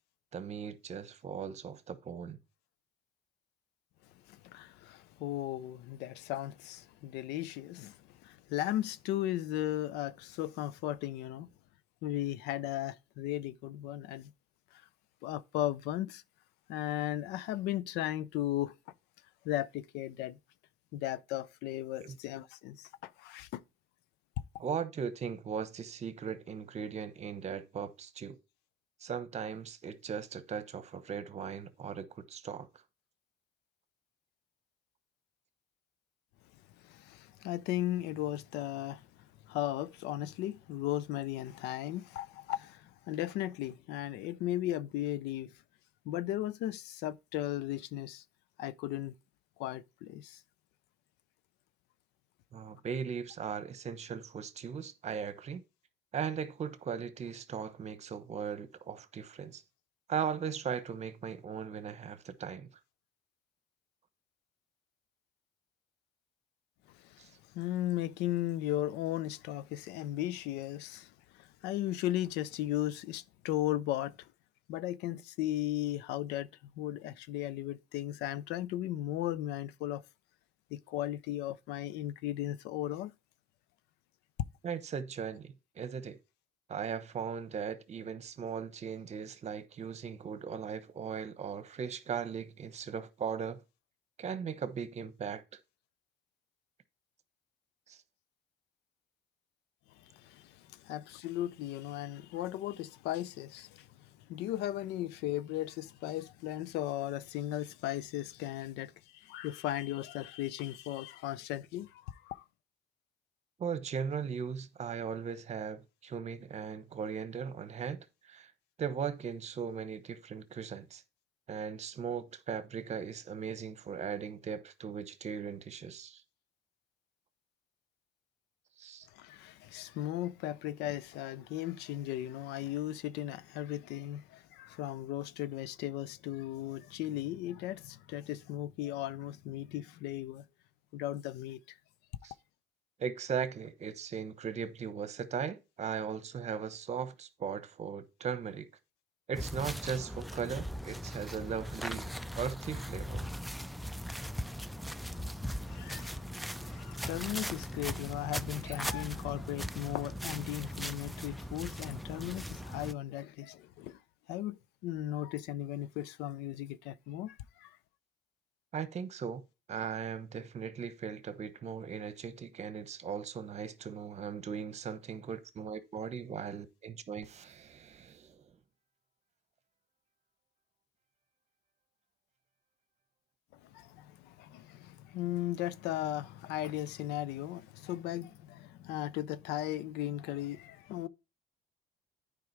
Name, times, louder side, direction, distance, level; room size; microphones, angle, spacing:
voice 1, 0.3-2.4 22.0-22.2 24.6-28.4 29.0-32.7 52.5-55.6 56.1-59.6 60.1-62.7 84.6-86.2 86.7-93.6 94.2-95.4 97.9-98.0 113.6-118.0 118.3-118.5 118.8-121.0 121.5-126.2 128.8-129.1 142.2-142.3 143.0-148.7 149.3-153.3 158.6-158.7 168.7-169.4 169.7-178.4, right 7 dB, 40° right, 1.0 m, -38 dB
voice 2, 4.3-8.0 8.2-11.5 12.0-14.3 15.2-16.2 16.7-18.8 19.4-20.4 20.9-23.6 36.8-39.0 39.5-45.5 46.1-48.2 48.6-49.1 49.6-50.4 67.1-67.3 67.5-74.3 74.7-76.5 76.8-80.0 80.7-83.1 100.1-103.9 104.3-112.4 129.1-140.4 140.9-141.6 155.6-156.2 156.6-164.0 164.3-167.8 183.7-191.1, left 13 dB, 90° left, 0.5 m, -36 dB
sound 1, 149.3-162.9, equal, ahead, 0.4 m, -39 dB
9.6 x 4.9 x 4.6 m
cardioid pair, 110°, 17 cm